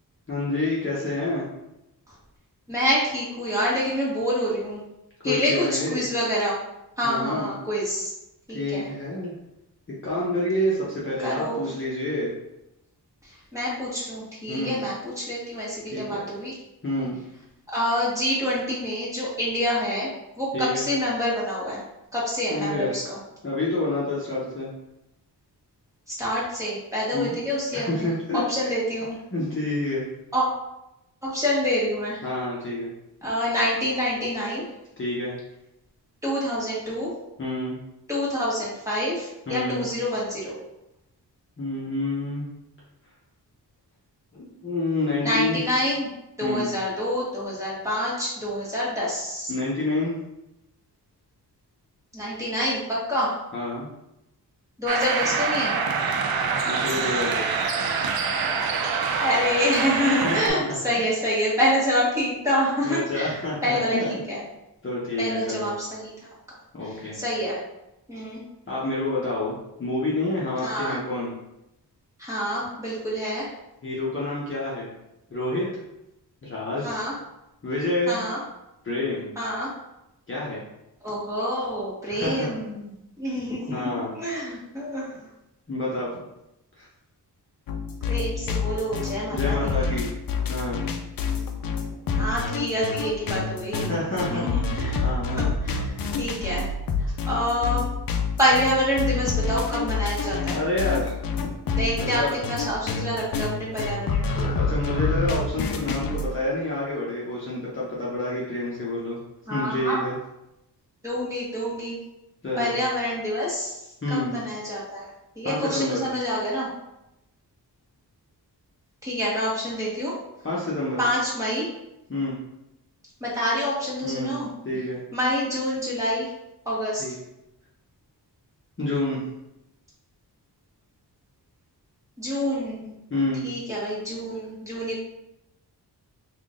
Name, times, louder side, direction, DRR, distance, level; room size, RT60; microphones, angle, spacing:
voice 1, 0.3-1.4 5.2-6.0 7.0-7.5 8.5-9.3 10.0-12.3 14.5-14.8 15.9-16.2 16.8-17.2 20.5-20.8 22.5-22.9 23.4-24.7 27.1-27.3 27.7-28.4 29.3-30.1 32.2-32.9 35.0-35.3 37.4-37.8 39.5-39.9 41.6-42.5 44.3-45.6 46.4-46.7 49.5-50.2 53.5-53.9 56.6-57.5 60.2-61.0 62.8-63.6 63.9-64.2 64.8-65.7 66.7-67.2 68.7-71.4 73.8-74.9 75.3-75.7 76.4-77.0 77.6-78.2 78.8-79.3 80.3-80.6 82.1-82.5 83.7-84.1 85.7-86.1 86.8-86.9 89.3-90.1 90.5-90.8 93.8-94.4 95.0-95.5 100.5-101.1 102.0-102.3 104.5-109.2 109.5-110.2 112.4-112.7 114.0-114.3 115.4-116.0 120.4-121.0 122.1-122.4 124.0-124.4 124.6-125.0 127.0-127.1 128.8-129.2 133.1-133.5, left 2 dB, 30° left, -7 dB, 0.8 m, -28 dB
voice 2, 2.7-4.8 5.2-6.6 7.0-8.1 8.5-8.9 11.2-11.6 13.2-16.6 17.7-20.1 20.4-21.8 22.1-23.2 26.1-28.1 28.3-29.5 30.3-30.5 31.2-32.2 33.2-34.6 36.2-37.1 38.1-40.5 45.2-49.5 52.1-53.3 54.8-55.8 59.2-63.4 63.6-64.4 65.2-66.1 66.5-66.6 66.8-67.5 68.1-68.4 70.6-71.0 72.2-73.5 76.8-77.1 78.1-78.4 79.3-79.7 81.0-85.3 88.0-90.0 92.2-93.9 94.3-96.7 97.0-97.8 98.4-100.6 101.8-104.5 109.5-110.1 111.0-112.0 112.6-115.1 115.3-116.7 119.0-120.1 121.0-121.7 123.2-124.5 125.1-126.3 126.6-127.0 132.2-132.9 133.4-135.0, equal, 10° right, -8 dB, 1.5 m, -27 dB
sound 1, 54.9-60.5, right 5 dB, 60° right, 0.5 m, -25 dB
sound 2, 87.7-106.3, left 4 dB, 55° left, 0.5 m, -28 dB
3.6 x 2.4 x 3.6 m, 0.89 s
wide cardioid pair, 110°, 41 cm